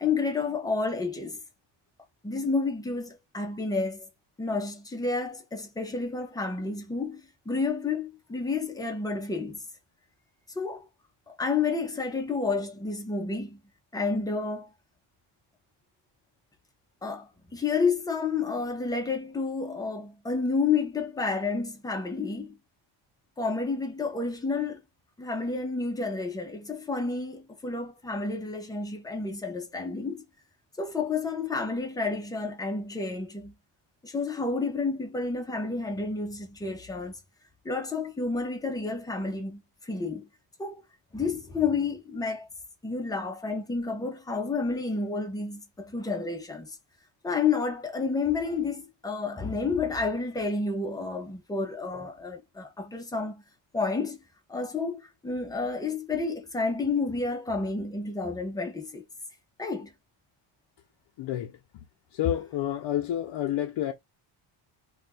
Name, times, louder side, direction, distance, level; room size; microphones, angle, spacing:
voice 1, 0.0-1.4 2.2-4.1 4.4-9.6 10.5-10.9 11.3-13.6 13.9-14.7 17.0-22.6 23.4-24.8 25.2-30.2 30.8-33.5 34.0-37.2 37.6-40.3 40.6-40.8 41.1-42.5 42.8-46.8 47.2-53.4 53.7-54.2 54.5-59.0 59.6-59.9, left 4 dB, 10° left, 0.5 m, -30 dB
voice 2, 61.2-61.6 62.1-63.9, left 11 dB, 60° left, 0.5 m, -29 dB
2.3 x 2.3 x 4.0 m
wide cardioid pair, 175°, 50 cm